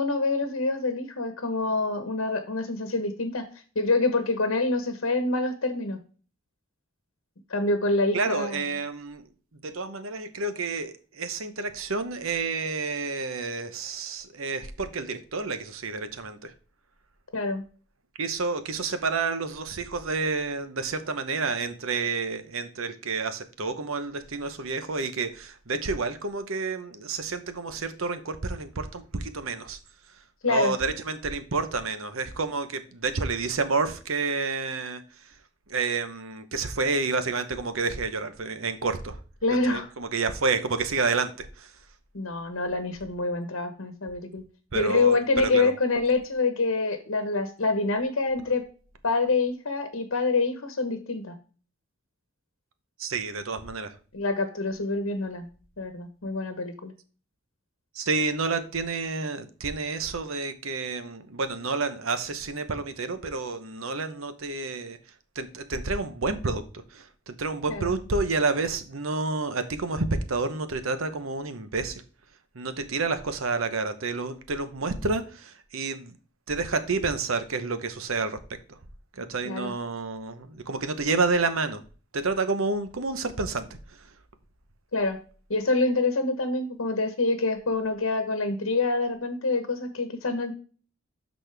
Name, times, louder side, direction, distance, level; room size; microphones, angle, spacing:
voice 1, 0.0-3.4 3.7-6.0 7.5-8.6 17.3-17.6 30.4-30.7 39.4-39.9 42.1-44.4 44.7-48.6 49.0-51.3 54.1-55.5 55.8-56.9 67.7-67.9 79.4-79.7 84.9-85.2 85.5-90.5, left 3 dB, 80° left, 1.1 m, -26 dB
voice 2, 8.1-9.3 9.6-16.5 18.2-29.8 30.5-35.4 35.7-39.2 39.7-41.7 44.7-45.7 53.0-54.0 57.9-65.0 65.3-72.0 72.5-76.2 76.5-78.4 78.7-78.8 79.1-81.8 82.1-84.1, right 3 dB, 75° right, 0.9 m, -29 dB
12.5 x 4.2 x 3.4 m
head